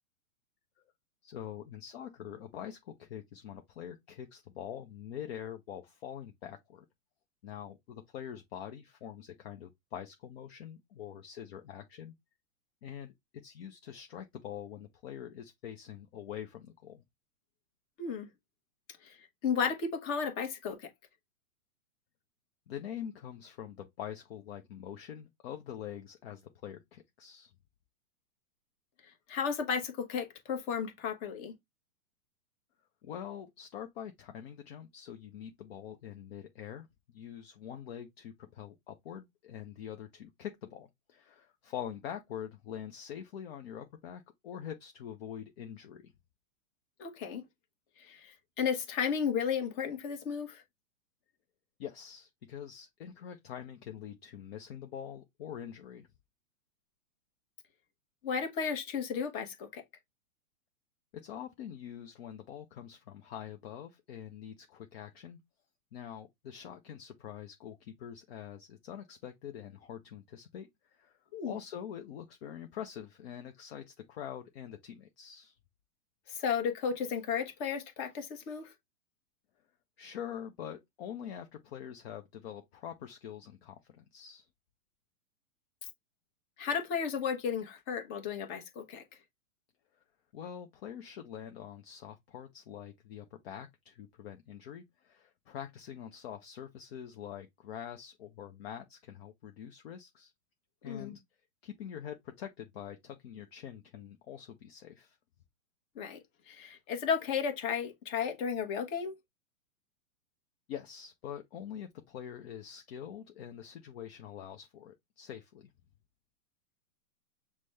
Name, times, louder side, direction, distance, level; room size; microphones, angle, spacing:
voice 1, 1.2-6.8 7.4-12.1 12.8-13.1 13.4-17.0 22.7-27.5 33.0-46.1 51.8-56.1 61.1-65.4 65.9-71.2 71.5-75.5 80.0-84.4 90.3-100.3 100.8-101.2 101.6-105.2 110.7-115.7, left 9 dB, 50° left, 0.7 m, -45 dB
voice 2, 19.4-20.9 29.3-31.5 47.0-47.4 48.1-50.6 58.2-59.8 71.3-71.6 76.3-78.7 86.6-89.0 100.8-101.2 106.0-106.2 106.5-109.2, left 6 dB, 30° left, 1.0 m, -33 dB
6.0 x 2.2 x 3.3 m
hypercardioid pair, 135°, 42 cm